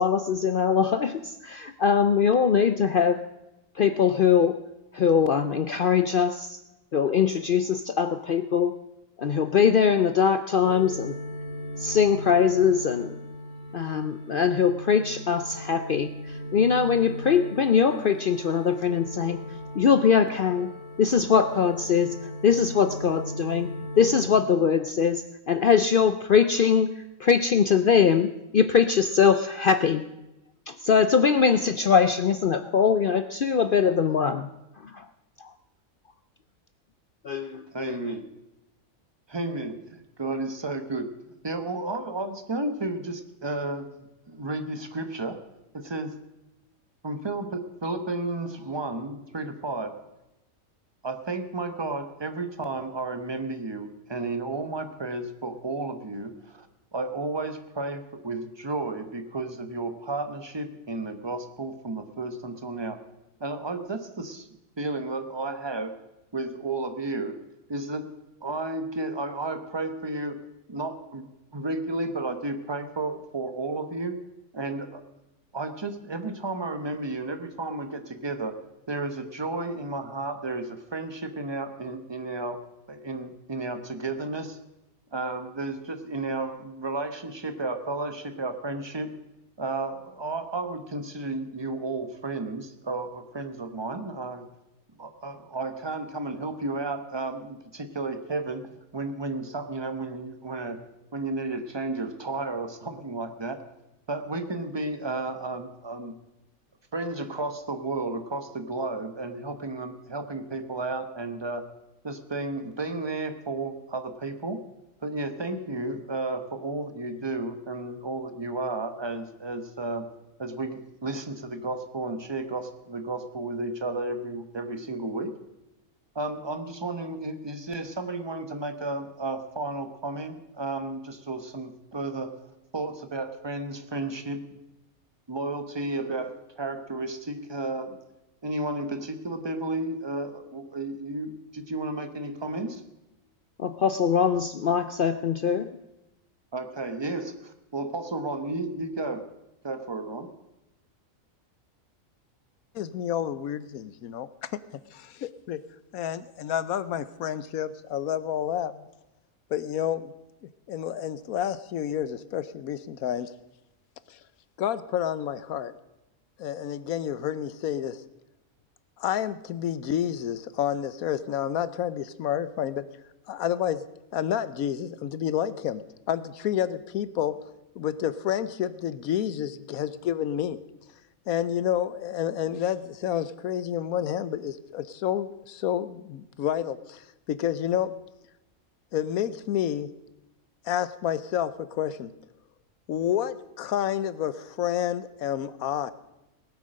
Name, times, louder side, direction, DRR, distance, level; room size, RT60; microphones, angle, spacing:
voice 1, 0.0-3.3 3.8-4.6 4.9-6.6 6.9-8.8 9.2-11.2 11.8-13.1 13.7-19.4 19.7-20.7 21.0-22.2 22.4-30.1 30.7-34.5 34.8-35.1 35.4-35.5 37.2-38.2 143.6-145.7, left 7 dB, 60° left, 11 dB, 0.5 m, -22 dB
sound 1, 10.6-24.2, left 1 dB, 30° left, 3.8 m, -38 dB
voice 2, 37.7-38.3 39.3-41.1 41.4-45.4 45.7-46.1 47.0-49.9 51.0-56.7 56.9-63.0 63.4-64.5 64.8-66.0 66.3-67.4 67.7-68.1 68.4-70.4 70.7-74.3 74.5-75.0 75.5-78.6 78.9-82.6 82.9-84.6 85.1-89.2 89.6-94.5 95.0-98.7 98.9-100.8 101.1-103.6 104.1-106.2 106.9-111.6 112.0-114.6 115.0-120.1 120.4-125.4 126.1-132.4 132.7-134.4 135.3-138.0 138.4-142.8 146.5-149.3 149.6-150.3, right 2 dB, 20° right, 9 dB, 0.9 m, -32 dB
voice 3, 152.7-154.5 154.9-155.6 155.9-158.9 159.5-160.1 160.7-163.3 164.1-164.2 164.6-165.7 166.4-168.0 169.0-172.8 173.3-173.8 174.1-175.8 176.1-177.3 177.7-180.6 181.3-187.9 188.9-189.9 190.6-192.1 192.9-195.9, left 10 dB, 85° left, 15 dB, 1.2 m, -29 dB
19.0 x 8.5 x 6.4 m, 0.94 s
omnidirectional pair, 1.5 m